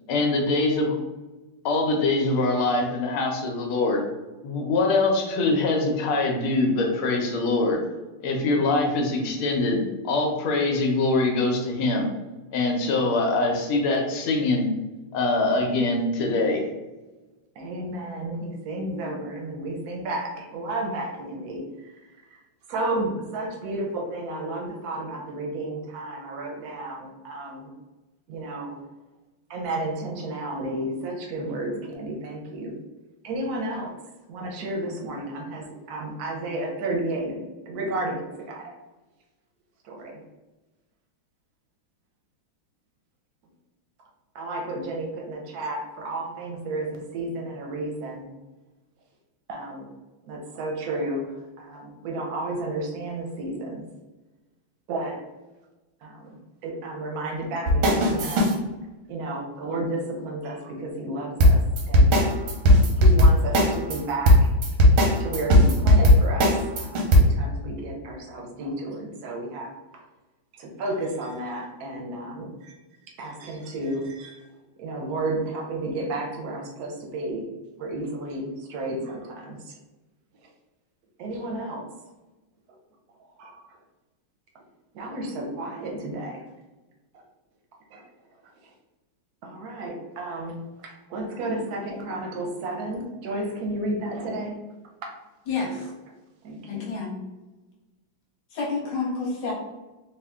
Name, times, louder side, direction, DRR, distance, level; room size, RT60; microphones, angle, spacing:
voice 1, 0.1-1.0 1.6-4.0 4.4-7.8 8.2-12.1 12.5-14.7 15.1-16.6, left 2 dB, 90° left, 2 dB, 1.6 m, -23 dB
voice 2, 17.6-21.9 22.3-22.4 22.7-27.7 28.3-28.8 29.5-32.7 33.2-33.9 34.3-37.4 37.7-38.8 39.8-40.2 44.3-48.3 49.5-49.9 50.2-53.8 54.9-55.2 56.0-58.5 59.1-62.2 62.9-64.5 65.2-70.0 70.5-72.8 73.2-74.4 74.8-77.5 77.8-79.7 81.2-81.9 83.4-83.7 84.9-86.4 87.9-88.0 88.6-88.7 89.4-94.6 95.0-95.1 95.6-95.8 96.4-96.8, right 2 dB, 70° right, 1 dB, 0.9 m, -32 dB
sound 1, 57.7-58.5 61.4-64.0 64.3-67.2, left 1 dB, 90° right, 1.6 m, -16 dB
voice 3, 95.5-95.9 96.7-97.1 98.5-99.5, left 4 dB, 65° left, -3 dB, 1.5 m, -29 dB
4.0 x 2.1 x 3.4 m, 1.1 s
omnidirectional pair, 2.3 m